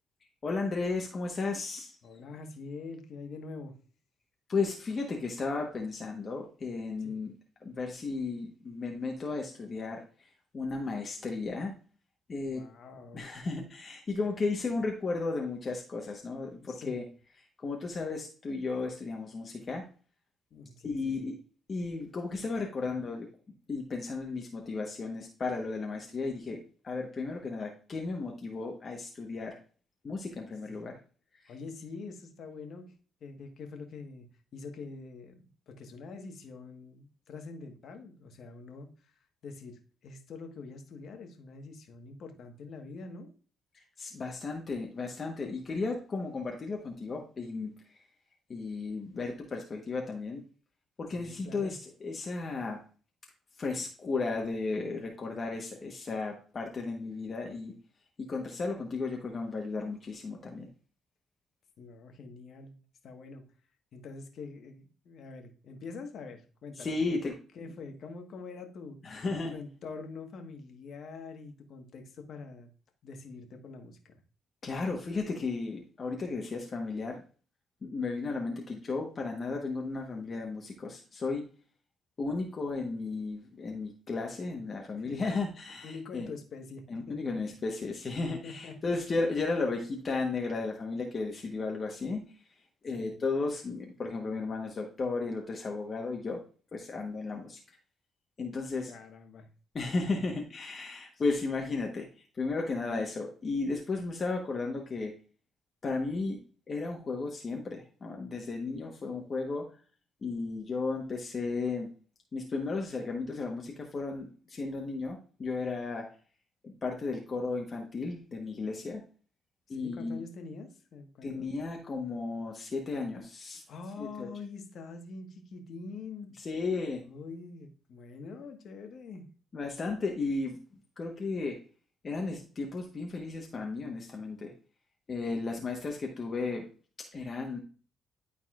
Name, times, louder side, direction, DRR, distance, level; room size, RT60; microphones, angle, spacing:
voice 1, 0.4-2.0 4.5-7.3 7.6-11.7 12.3-12.6 13.1-17.0 17.6-19.8 20.8-21.4 21.7-23.3 23.7-29.6 30.0-31.0 31.4-31.5 43.7-47.7 48.5-50.4 51.0-52.8 53.6-57.7 58.2-60.7 66.8-67.4 69.0-69.6 74.6-77.2 77.8-81.5 82.2-86.3 86.9-92.2 92.8-96.4 96.7-97.8 98.4-98.9 99.7-102.1 102.4-105.1 105.8-106.4 106.7-109.7 110.2-111.9 112.3-116.1 116.6-119.0 119.7-120.2 121.2-123.6 124.0-124.3 126.4-127.0 129.5-130.6 131.0-131.6 132.0-134.5 135.1-136.6 137.1-137.6, left 3 dB, 40° left, 1 dB, 1.1 m, -34 dB
voice 2, 2.0-3.8 7.0-7.2 12.4-13.3 16.6-17.0 20.5-21.3 22.8-23.0 30.7-31.0 31.5-32.9 33.2-34.3 34.5-43.3 51.1-51.8 61.8-63.4 63.9-67.2 67.5-72.7 73.0-74.2 85.0-85.2 85.8-87.3 88.4-88.8 92.9-93.1 98.9-99.5 119.7-121.5 123.7-126.5 127.0-129.3 135.6-135.7, left 4 dB, 65° left, 4 dB, 1.4 m, -45 dB
11.5 x 4.1 x 2.4 m, 0.39 s
cardioid pair, 85°, 0 cm